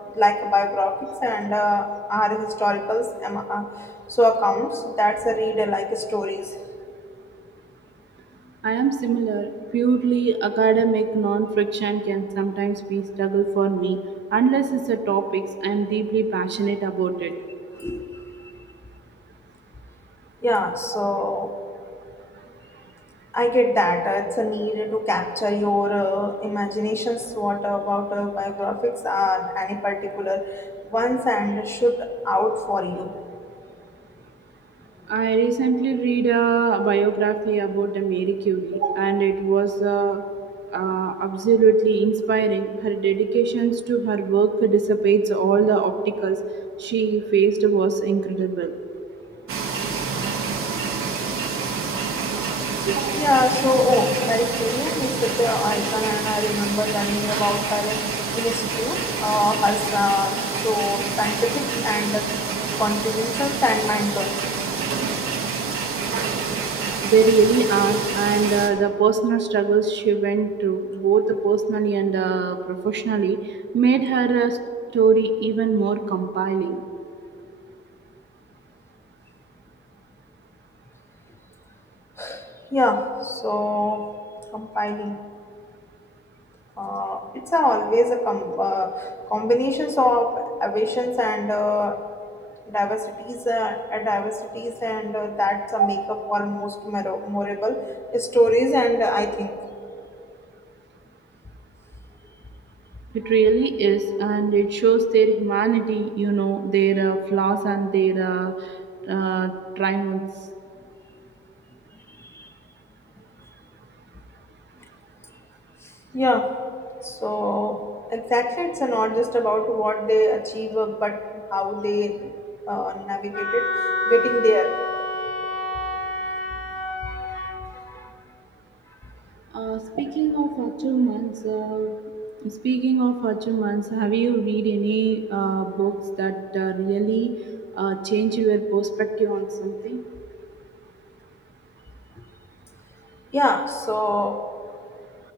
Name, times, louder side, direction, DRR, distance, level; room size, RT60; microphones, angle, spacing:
voice 1, 0.1-6.6 17.8-18.0 18.4-18.5 20.4-21.5 23.3-33.1 53.0-62.3 62.8-64.4 82.2-84.1 84.5-85.2 86.8-92.0 92.7-96.0 96.3-97.8 98.1-99.5 112.2-112.5 116.1-116.5 117.0-117.8 118.1-122.4 122.7-124.7 127.1-128.1 143.3-144.4, left 1 dB, 10° left, 5 dB, 0.7 m, -23 dB
voice 2, 8.6-14.0 14.3-17.3 35.1-40.2 40.7-45.9 46.2-46.4 46.8-48.7 52.9-53.3 67.0-74.6 74.9-76.8 95.8-95.9 103.1-108.8 109.1-110.2 129.5-131.9 132.4-137.3 137.7-140.0, right 6 dB, 60° right, 9 dB, 0.7 m, -21 dB
sound 1, 49.5-68.7, right 5 dB, 85° right, 1.0 m, -27 dB
Wind instrument woodwind instrument, 123.3-127.6, left 2 dB, 75° left, 1.7 m, -27 dB
15.0 x 14.0 x 2.8 m, 2.6 s
wide cardioid pair, 115°, 21 cm